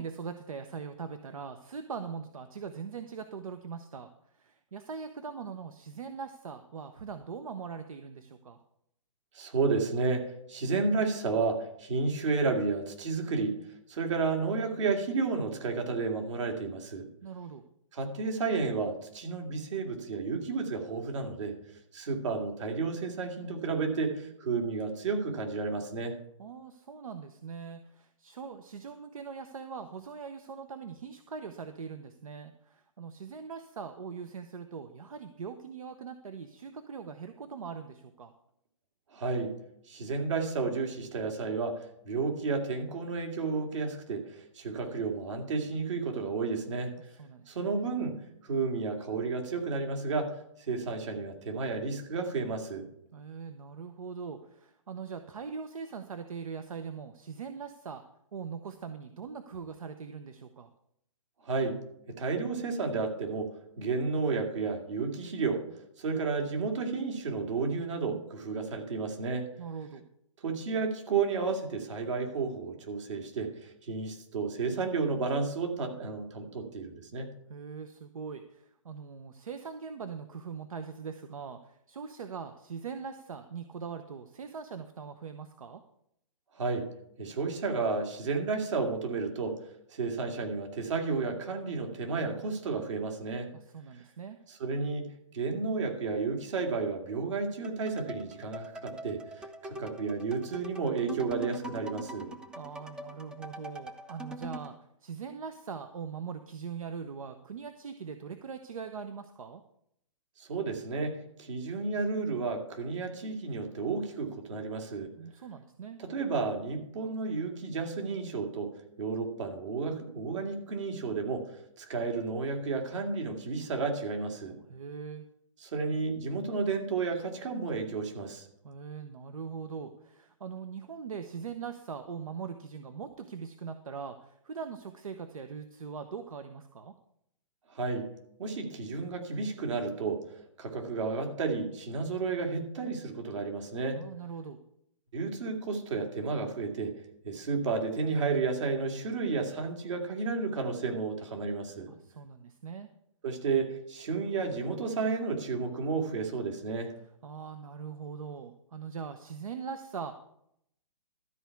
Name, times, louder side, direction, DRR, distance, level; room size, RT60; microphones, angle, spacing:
voice 1, 0.0-4.1 4.3-8.6 17.2-17.6 26.4-38.3 47.2-47.8 53.1-58.0 58.3-60.7 69.6-70.1 77.5-85.8 93.5-94.4 102.6-109.6 115.2-116.0 124.5-125.2 128.6-136.9 143.9-144.6 151.9-152.9 157.2-160.1, right 6 dB, 80° right, 9 dB, 0.9 m, -41 dB
voice 2, 9.3-13.5 13.9-17.0 17.9-21.5 21.9-26.1 39.1-39.5 39.9-46.9 47.5-48.1 48.4-50.4 50.7-52.9 61.4-61.7 62.2-65.6 66.0-69.5 70.4-77.3 86.5-86.9 87.2-89.6 89.9-93.5 94.5-102.3 110.4-115.1 116.0-118.7 119.0-121.5 121.8-124.6 125.6-128.4 137.7-138.1 138.4-140.2 140.6-144.0 145.1-146.9 147.2-151.9 153.2-156.9, right 4 dB, 60° right, 3 dB, 2.4 m, -32 dB
sound 1, 97.6-104.8, right 1 dB, 5° right, 0.5 m, -43 dB
12.5 x 4.7 x 8.3 m, 0.75 s
hypercardioid pair, 145°, 17 cm